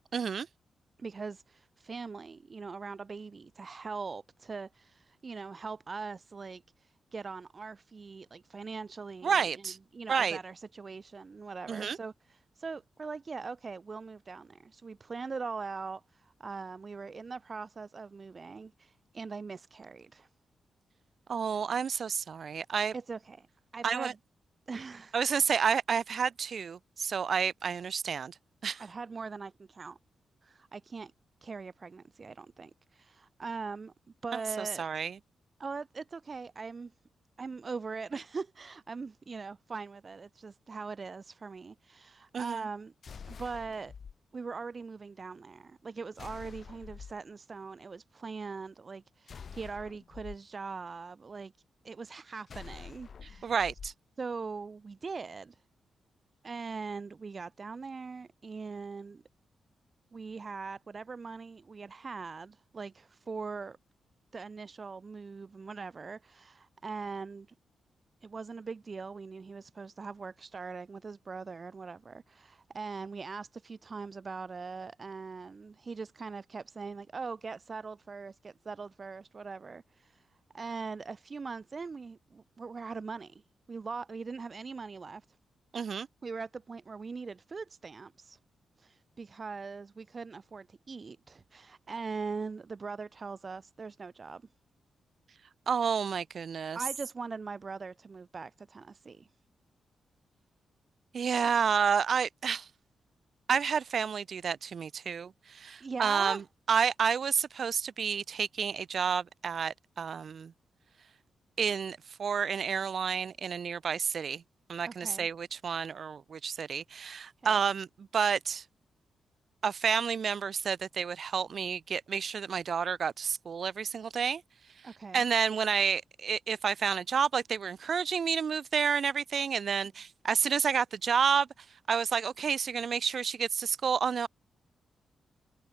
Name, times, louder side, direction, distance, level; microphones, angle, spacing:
voice 1, 0.1-0.5 9.2-9.8 10.1-10.4 11.7-12.0 21.3-22.9 23.8-24.1 25.1-28.3 28.6-28.8 34.6-35.1 42.3-42.6 53.4-53.9 85.7-86.1 95.7-96.8 101.1-102.7 103.5-106.4 106.7-110.5 111.6-114.4 114.7-118.6 119.6-124.4 125.1-131.5 131.9-134.3, right 6 dB, 55° right, 4.5 m, -30 dB
voice 2, 1.0-20.3 22.9-23.5 23.7-24.2 24.7-25.2 28.8-30.0 30.4-31.1 31.4-33.9 34.2-35.1 35.6-36.9 37.4-42.9 43.3-43.9 44.3-51.5 51.8-53.5 54.2-55.6 56.4-59.2 60.1-63.8 64.3-67.5 68.2-80.3 80.5-83.4 83.7-85.3 86.2-88.4 88.8-94.4 96.7-99.3 105.8-106.4 114.9-115.3 117.4-117.6 124.8-125.2, right 4 dB, 35° right, 7.2 m, -41 dB
sound 1, 43.0-44.1 46.2-47.2 49.3-50.4 52.5-53.9, left 6 dB, 50° left, 5.8 m, -47 dB
cardioid pair, 115°, 0 cm